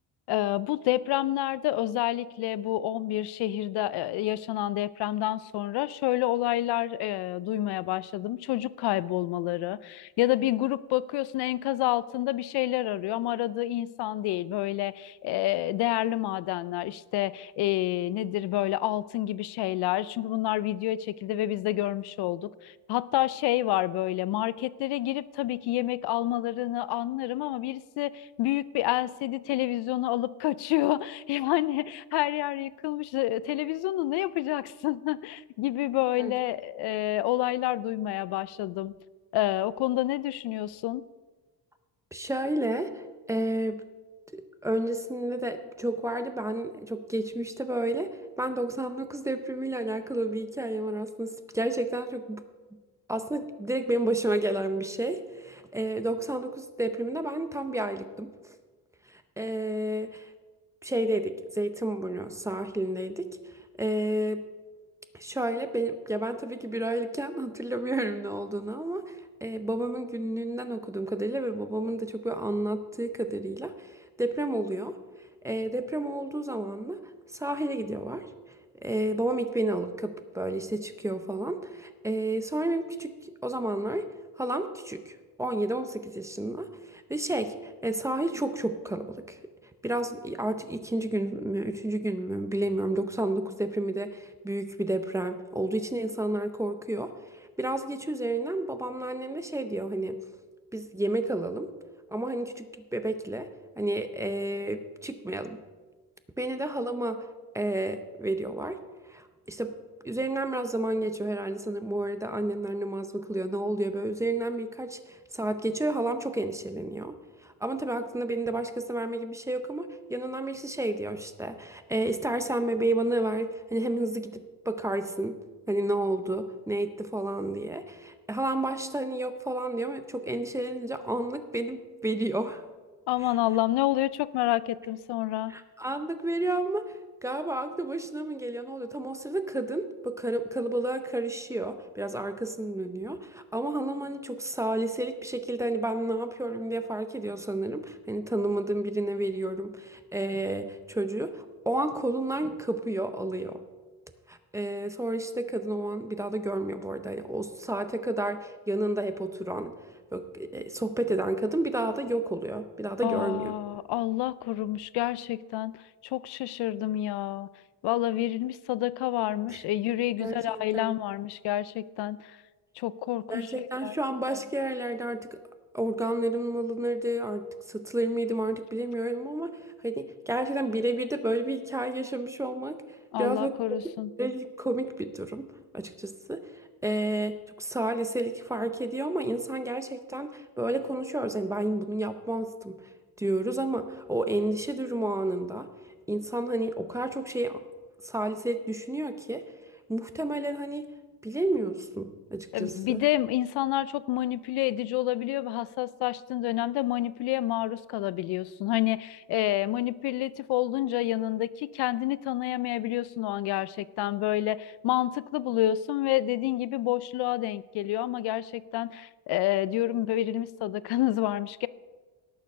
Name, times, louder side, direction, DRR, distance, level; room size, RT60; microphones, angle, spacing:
voice 1, 0.3-38.9 39.3-41.0 133.1-135.5 163.0-165.7 166.0-167.5 167.8-172.4 172.8-173.9 183.1-184.1 202.5-221.7, left 15 dB, 80° left, 18 dB, 0.5 m, -28 dB
voice 2, 42.1-43.8 44.3-52.4 53.1-58.3 59.1-60.3 60.8-64.4 65.1-75.0 75.4-77.0 77.3-78.3 78.8-83.1 83.4-84.1 84.4-89.4 89.8-100.2 100.7-101.7 102.1-103.5 103.8-105.6 106.4-107.2 107.5-108.8 109.1-109.7 110.0-117.1 117.4-125.4 125.7-132.6 133.2-133.3 135.5-136.9 137.2-153.6 154.3-159.7 160.1-163.5 169.5-169.6 170.2-170.4 170.7-171.0 173.3-175.4 175.7-182.8 183.2-183.5 184.2-185.5 185.7-192.8 193.2-195.7 196.1-197.6 198.0-199.4 199.9-200.9 201.2-203.0, right 1 dB, 10° right, 9 dB, 0.5 m, -31 dB
17.5 x 6.7 x 5.4 m, 1.3 s
cardioid pair, 160°, 39 cm